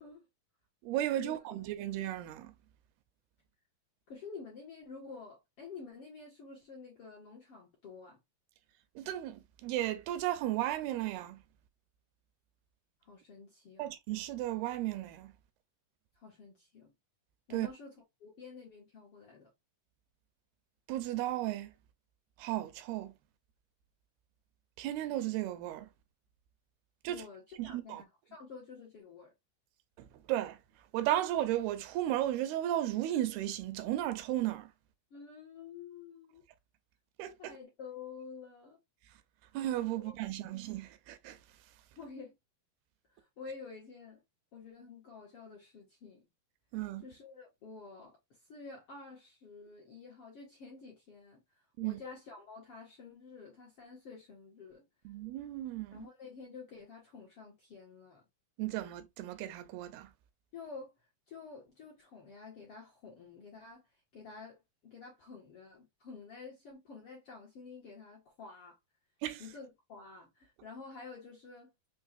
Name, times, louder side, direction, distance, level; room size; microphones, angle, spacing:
voice 1, 0.8-2.5 9.0-11.4 13.8-15.3 17.5-17.7 20.9-21.7 22.4-23.1 24.8-25.9 27.0-27.2 27.6-28.0 30.3-30.6 30.9-34.7 37.2-37.5 39.5-41.4 46.7-47.0 51.8-52.0 55.1-56.0 58.6-60.1 69.2-69.4, right 13 dB, 85° right, 2.6 m, -34 dB
voice 2, 4.1-8.2 13.0-13.9 16.2-16.9 17.5-17.9 18.2-19.5 27.1-29.3 35.1-36.4 37.4-38.8 39.9-40.5 42.0-42.3 43.1-44.2 44.5-46.2 47.0-51.4 51.8-54.9 55.9-58.2 60.5-60.9 61.3-63.9 64.1-64.6 64.8-68.8 69.4-71.7, left 4 dB, 60° left, 1.5 m, -50 dB
6.2 x 2.5 x 2.5 m
omnidirectional pair, 4.5 m